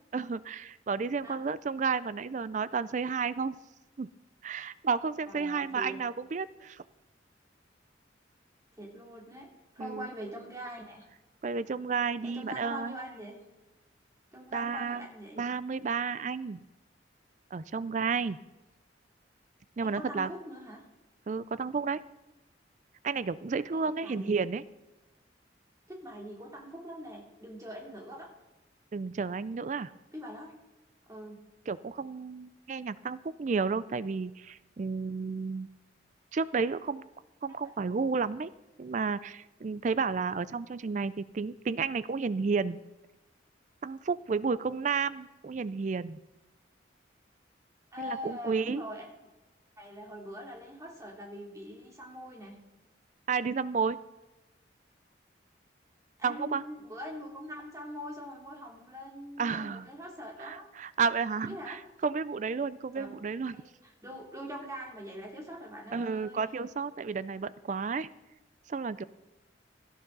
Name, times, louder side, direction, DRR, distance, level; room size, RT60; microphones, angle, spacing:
voice 1, 0.1-3.6 4.0-4.1 4.4-6.8 9.8-10.1 11.4-12.9 14.5-15.1 15.4-16.6 17.5-18.4 19.8-20.3 21.3-22.0 23.0-24.6 28.9-29.9 31.7-35.7 36.3-37.0 37.4-38.5 38.8-42.8 43.8-46.2 48.0-48.8 53.3-54.0 56.2-56.6 59.4-59.9 60.4-63.6 65.9-68.1 68.7-69.0, right 5 dB, 40° right, 16 dB, 0.4 m, -32 dB
voice 2, 5.3-6.0 8.8-9.5 9.7-11.0 12.2-13.4 14.3-15.4 19.9-20.8 23.7-24.4 25.9-28.3 30.1-30.5 31.1-31.4 47.9-49.1 49.8-52.6 56.2-60.6 61.4-61.8 62.9-63.1 63.5-66.5, equal, 20° right, -1 dB, 2.9 m, -43 dB
17.0 x 12.0 x 3.9 m, 1.1 s
head